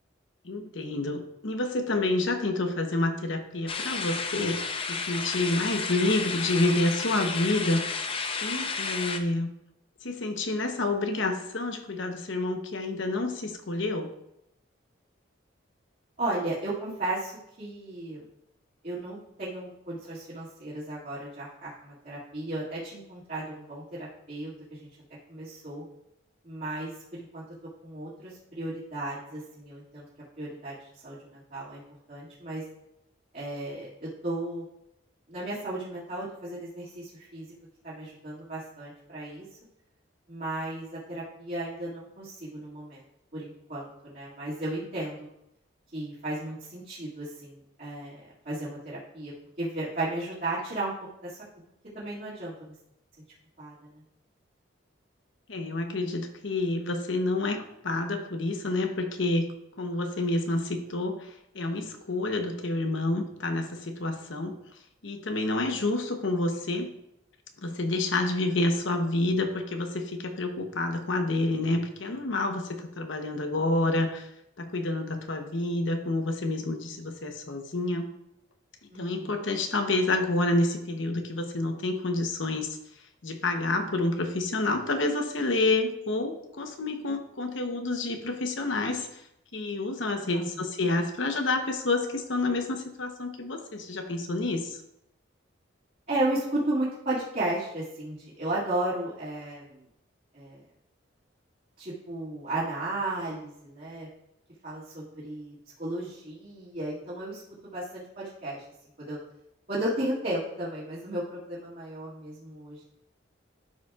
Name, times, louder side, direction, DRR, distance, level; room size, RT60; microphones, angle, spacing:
voice 1, 0.4-4.6 4.9-8.0 8.4-9.5 10.0-14.1 55.5-64.5 65.0-66.9 67.6-74.3 74.6-78.1 78.9-82.7 83.2-89.2 89.5-94.8, left 2 dB, 75° left, 5 dB, 0.9 m, -28 dB
sound 1, 3.7-9.2, left 5 dB, 30° left, 0.5 m, -32 dB
voice 2, 16.2-17.3 17.6-18.2 18.8-24.9 25.3-25.8 26.4-27.4 27.8-30.1 30.4-31.8 32.1-32.6 33.3-34.6 35.3-37.5 37.8-39.4 40.3-43.0 43.3-45.3 45.9-50.9 51.2-51.4 51.9-52.7 53.6-54.0 78.9-79.4 90.3-90.6 96.1-99.8 100.3-100.6 101.8-104.1 104.6-108.6 109.0-109.2 109.7-112.8, right 1 dB, 45° right, -10 dB, 2.2 m, -34 dB
11.5 x 6.6 x 2.4 m, 0.81 s
head